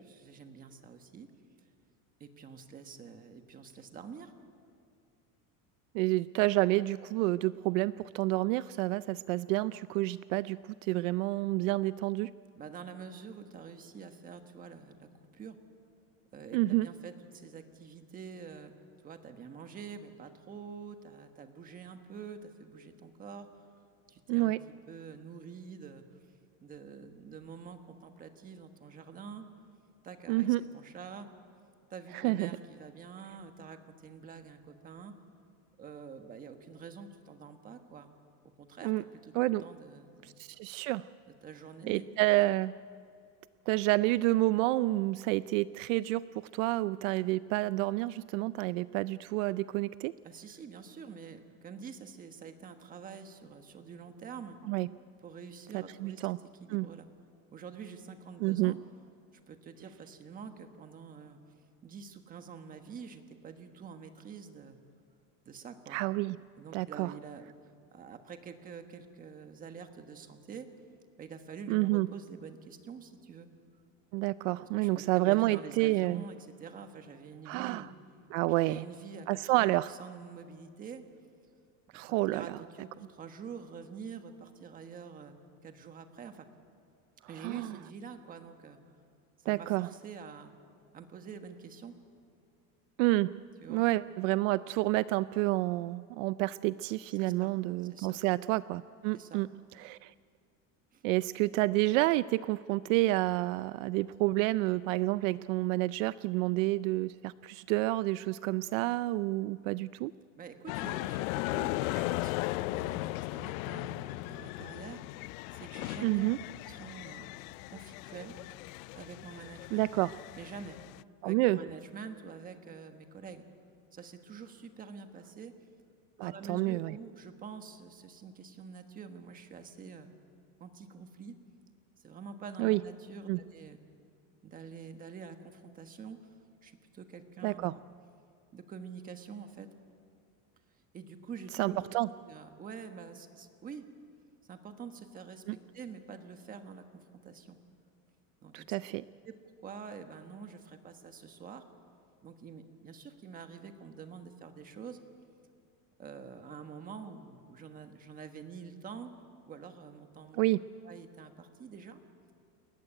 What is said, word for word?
parce que j'aime bien ça aussi. Et puis on se laisse, euh, et puis on se laisse dormir. Et tu jamais du coup, heu, de problème pour t'endormir? Ça va, ça se passe bien? Tu cogites pas du coup, tu es vraiment bien détendu? Bah, dans la mesure où tu as réussi à faire, tu vois, la, la coupure, euh, et que tu as Mmh. bien fait toutes ces activités, euh, tu vois, tu as bien mangé, mais pas trop, tu as bougé un peu, tu as fait bouger ton corps, tu t'es un Oui. petit peu nourri de, de, de moments contemplatifs dans ton jardin, tu as caressé Mmh. ton chat, tu as vu ta mère qui va bien, tu as raconté une blague à un copain, euh, bah, il n'y a aucune raison que tu t'endormes pas, quoi. Au contraire, Mmh. tu es plutôt Ouais, donc content de, c'est sûr. de ta journée Et d'été. tu tu jamais eu de moment où ça a été très dur pour toi, où tu arrivais pas à dormir justement, tu arrivais pas du tout à déconnecter? Ah si, si, bien sûr, mais comme dit, ça, c'est, ça a été un travail sur, sur du long terme Oui, pour ça réussir a à pris du trouver cet temps. Mmh. équilibre-là. Aujourd'hui, j'ai cinquante-deux ans. Mmh. Je peux te dire facilement que pendant euh, dix ou quinze ans de ma vie, j'étais pas du tout en maîtrise de, de ça, quoi. Ah oui, Donc, il a, d'accord. il a- après quelques, quelques alertes de santé, bah, il a fallu que je me Mmh. repose les bonnes questions, si tu veux. D'accord. Parce que Oui, je donc ça a vraiment conduisais dans les été, heu avions, et cetera. Enfin, j'avais une vie, ah j'avais ouais, une vie à à cent à quatre-vingts pour l'heure. cent de mobilité. Oh Partir là à là, Tokyo d'accord. pour trois jours, revenir, repartir ailleurs euh, quatre jours après. Enfin, j'ai eu cette vie-là, quoi. Donc, euh, ça m'a D'accord. forcé à, à me poser les bonnes questions, Mmh. tu vois. Ouais, vraiment à tout remettre un peu en en perspective C'est ça, finalement, de c'est ça, penser à toi, quoi. Mmh c'est ça. mh. Et est-ce que tu as déjà été confronté à à des problèmes, heu, par exemple avec ton manager qui demandait de faire plus d'heures, des choses comme ça ou ou pas du tout? Bah écoute, tu vois, pour revenir un petit peu à ce que je disais euh, juste avant euh, notre intermédiaire, c'est que j'ai jamais eu de Mmh. relation euh, conflictuelle avec mon management. D'accord, Mais jamais. tant Avec mon mieux. management ou avec euh, mes collègues. Ça s'est toujours super bien passé, dans Ah, la tant mieux, mesure ouais. où, je pense, c'est c'est une question de nature, mais moi je suis assez euh, anti-conflit. C'est vraiment pas dans ma Oui. nature Mmh. d'aller d'aller d'aller à la confrontation. Je suis plutôt quelqu'un D'accord. de communication, en fait. Et du coup, j'ai C'est toujours réussi important. à... Ouais, bah, c'est- c'est- oui, c'est important de se faire Mmh. respecter, mais pas de le faire dans la confrontation. Donc Tout il à fait. s'expliquait pourquoi, et ben non, je ne ferai pas ça ce soir. Donc il m'est- bien sûr qu'il m'est arrivé qu'on me demande de faire des choses euh, à un moment où j'en a- j'en avais ni le temps, ou alors euh, mon temps, mon temps Oui. de travail était imparti déjà.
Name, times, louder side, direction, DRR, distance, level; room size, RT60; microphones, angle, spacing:
voice 1, 0.0-1.3 2.2-4.3 12.5-15.1 15.3-15.6 16.3-18.7 19.0-23.5 24.1-24.5 24.9-26.0 26.6-29.5 30.0-31.3 31.9-35.1 35.8-38.1 38.6-40.3 41.4-42.1 50.2-54.6 55.2-56.3 56.6-57.1 57.5-58.8 59.5-61.4 61.8-64.8 65.4-66.0 66.6-67.5 67.9-70.7 71.2-73.5 74.6-77.9 78.6-81.0 82.1-85.3 85.6-86.5 87.3-88.8 89.4-90.5 90.9-91.9 93.6-93.9 97.1-97.6 97.9-98.2 99.1-99.4 100.9-101.0 110.4-115.0 115.5-116.3 116.6-117.3 117.7-118.4 118.9-119.8 120.4-120.8 121.2-123.4 123.9-125.5 126.2-130.1 130.6-131.4 132.0-133.8 134.4-136.4 136.6-137.7 138.5-139.7 140.9-142.0 142.2-143.9 144.5-147.6 148.4-148.8 149.2-151.7 152.2-155.0 156.0-159.1 159.5-160.4 160.8-162.0, right 6 dB, 20° right, 7 dB, 1.3 m, -47 dB
voice 2, 5.9-12.3 16.5-16.9 24.3-24.6 30.3-30.6 32.1-32.5 38.8-39.0 39.4-39.6 40.2-41.1 41.9-42.7 43.7-46.2 46.5-50.1 54.7-54.9 55.7-56.4 56.7-56.9 58.4-58.7 65.9-66.4 66.7-67.1 71.7-72.1 74.1-76.2 77.5-77.9 78.3-78.8 79.3-79.9 81.9-82.6 87.4-87.8 89.5-89.9 93.0-93.3 93.7-99.5 99.8-100.1 101.0-110.1 116.0-116.4 119.7-120.1 121.2-121.6 126.2-126.9 132.6-132.8 133.3-133.4 137.4-137.7 141.6-142.1 145.5-145.6 148.5-149.0 160.4-160.6, right 19 dB, 70° right, 16 dB, 0.5 m, -29 dB
sound 1, 110.7-121.0, left 21 dB, 80° left, 0.5 m, -37 dB
28.5 x 14.5 x 9.9 m, 2.4 s
cardioid pair, 175°, 40 cm